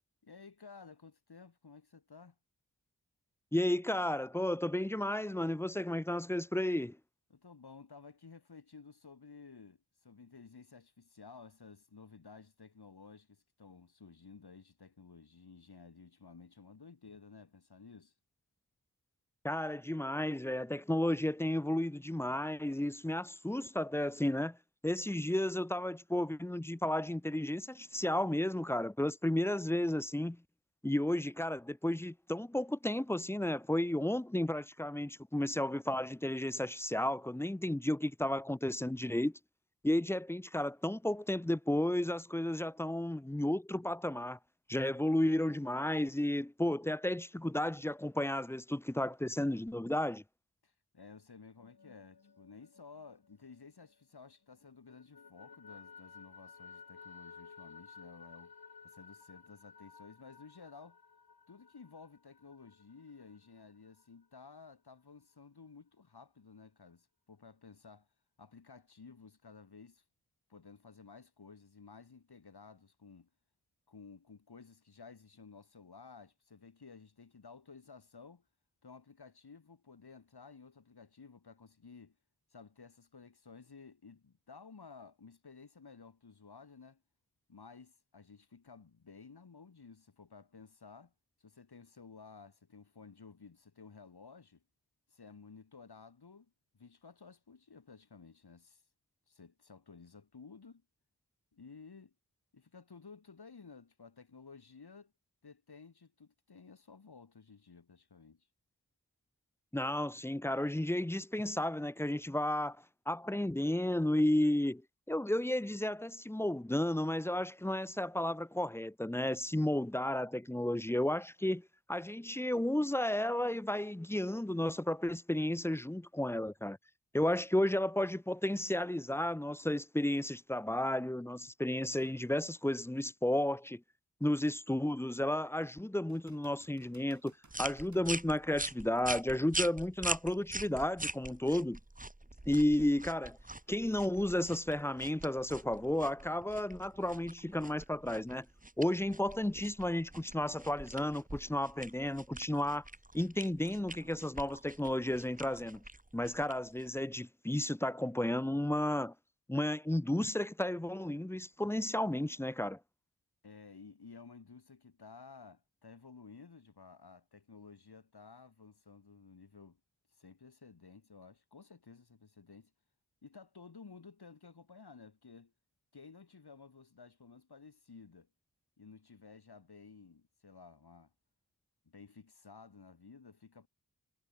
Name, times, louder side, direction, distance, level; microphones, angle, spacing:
voice 1, 0.2-2.4 7.3-18.1 50.6-58.5 58.8-61.0 61.5-68.1 68.4-70.0 70.5-73.3 73.9-78.4 78.8-82.2 82.5-87.0 87.5-91.1 91.4-94.6 95.1-98.8 99.3-100.8 101.5-102.1 102.5-105.1 105.4-108.5 163.4-169.8 170.1-172.7 173.2-175.5 175.9-178.3 178.8-181.1 181.9-183.7, left 5 dB, 90° left, 2.9 m, -54 dB
voice 2, 3.5-7.0 19.4-24.6 24.8-30.4 30.8-39.3 39.8-44.4 44.7-50.2 109.7-112.8 113.1-114.8 115.1-126.8 127.1-133.8 134.2-137.3 137.6-141.8 142.5-143.4 143.7-148.5 148.8-152.8 153.1-155.8 156.1-159.1 159.5-162.8, left 1 dB, 5° left, 0.5 m, -33 dB
sound 1, 51.4-54.3 54.6-64.0, left 5 dB, 70° left, 1.8 m, -56 dB
sound 2, 132.0-132.2 132.8-132.9 136.1-138.3 142.0-142.1, right 3 dB, 50° right, 7.7 m, -64 dB
sound 3, 137.5-157.1, right 2 dB, 20° right, 2.3 m, -43 dB
wide cardioid pair, 70°, 38 cm